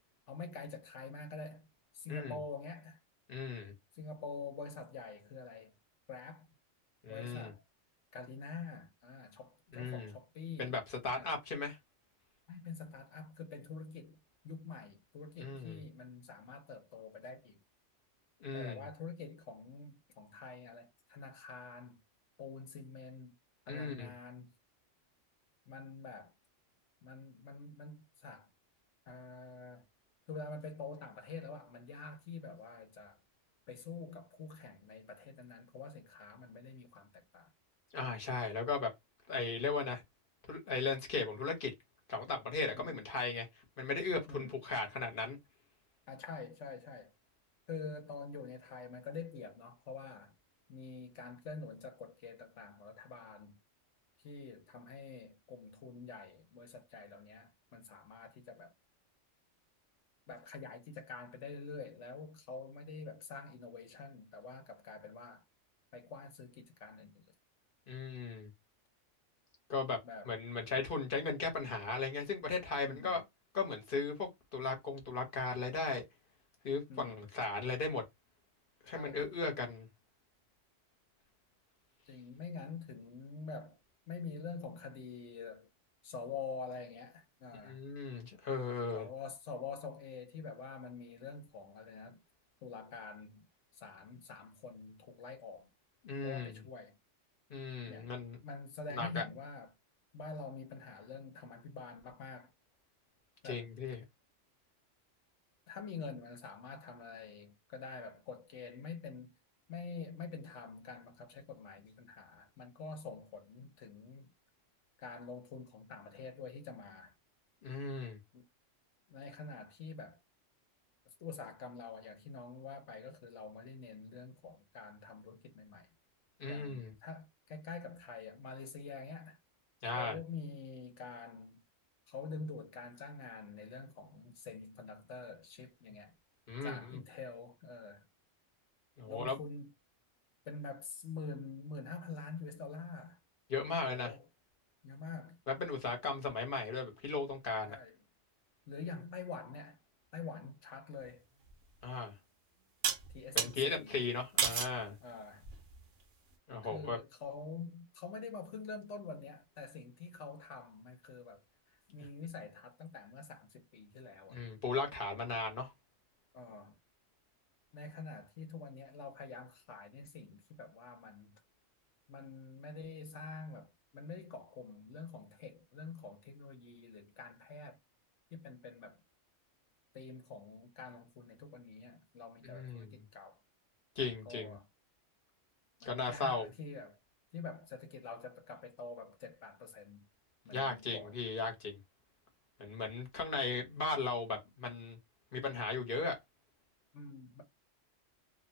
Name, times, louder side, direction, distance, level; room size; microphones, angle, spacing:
voice 1, 0.3-1.7 1.9-3.0 3.9-5.7 6.1-6.5 7.1-7.6 8.1-10.7 11.1-11.3 12.5-14.2 14.4-17.6 18.5-22.0 22.4-23.3 23.7-24.5 25.7-26.3 27.0-28.5 29.1-29.8 30.3-33.2 33.7-37.5 42.7-43.0 44.3-44.5 46.1-47.1 47.7-50.3 50.7-53.6 54.2-58.7 60.3-65.4 65.9-67.3 70.0-70.3 72.8-73.1 76.9-77.2 78.9-79.2 82.1-83.8 84.1-85.7 86.0-87.8 88.9-92.2 92.6-93.5 93.7-95.7 96.2-96.9 97.9-98.1 98.4-99.7 100.1-102.5 103.4-103.6 105.7-109.3 109.7-114.3 115.0-117.1 118.3-118.4 119.1-120.2 121.2-125.9 126.5-129.4 129.9-131.6 132.1-136.1 136.6-138.1 139.1-139.7 140.5-143.2 143.8-144.3 144.8-145.4 147.7-148.0 148.7-149.8 150.1-151.2 153.1-153.9 155.0-155.5 156.6-161.4 161.9-164.5 166.3-166.7 167.7-171.4 172.1-177.8 178.3-179.0 179.9-183.4 184.0-184.7 185.8-187.0 187.3-190.0 190.4-191.2 196.9-197.4, left 4 dB, 70° left, 1.0 m, -47 dB
voice 2, 3.3-3.7 7.0-7.5 9.7-10.1 10.6-11.8 15.4-15.8 18.4-18.8 23.7-24.1 37.9-38.9 39.3-40.0 40.5-41.7 42.1-43.5 43.8-45.4 67.9-68.5 69.7-70.0 70.2-73.2 73.5-76.0 76.6-78.0 78.9-79.9 87.6-89.1 96.0-96.6 97.5-98.4 98.9-99.2 103.4-104.0 117.6-118.2 126.4-126.9 129.8-130.2 136.5-137.0 139.0-139.4 143.5-144.1 145.5-147.8 151.8-152.1 153.3-155.0 156.5-157.0 161.9-162.0 164.3-165.7 182.4-182.9 184.0-184.6 185.8-186.5 190.5-191.8 192.6-195.0 195.3-196.2, left 4 dB, 50° left, 1.0 m, -37 dB
sound 1, 151.5-151.6 152.8-153.5 154.4-154.8 155.4-155.8, right 6 dB, 75° right, 1.0 m, -32 dB
2.7 x 2.1 x 2.6 m
omnidirectional pair, 1.3 m